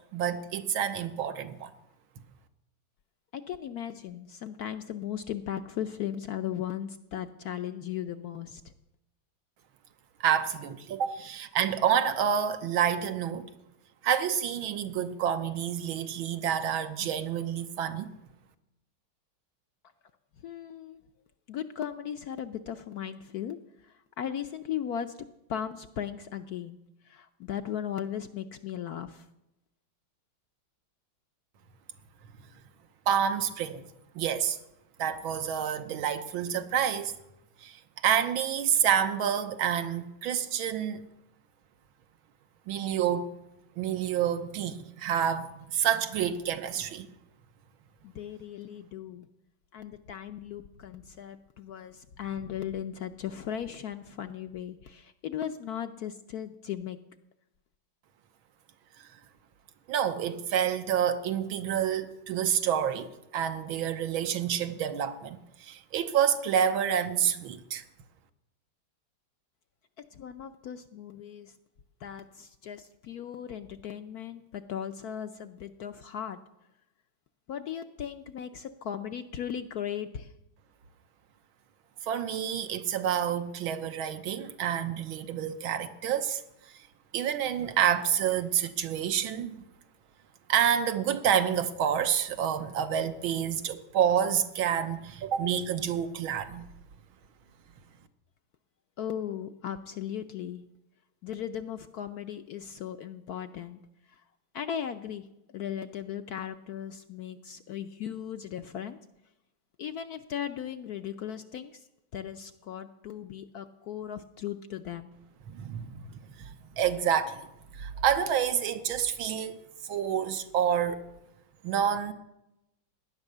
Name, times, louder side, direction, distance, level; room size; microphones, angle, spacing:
voice 1, 0.1-1.7 10.2-13.5 14.0-18.1 33.1-33.8 34.2-34.6 35.0-37.1 37.6-41.0 42.7-43.3 43.8-47.1 59.9-67.8 82.0-86.7 87.1-89.6 90.5-96.6 115.5-117.5 117.7-121.0 121.6-122.1, right 9 dB, 80° right, 1.8 m, -28 dB
voice 2, 3.3-8.6 20.4-21.0 21.5-23.6 24.2-25.1 25.5-26.8 27.0-29.2 48.0-49.3 49.7-57.0 70.0-71.5 72.0-76.4 77.5-80.3 99.0-100.6 101.2-103.8 104.5-105.3 105.5-109.0 109.8-111.8 112.1-115.1, left 9 dB, 65° left, 1.0 m, -37 dB
17.5 x 10.5 x 6.7 m
omnidirectional pair, 2.2 m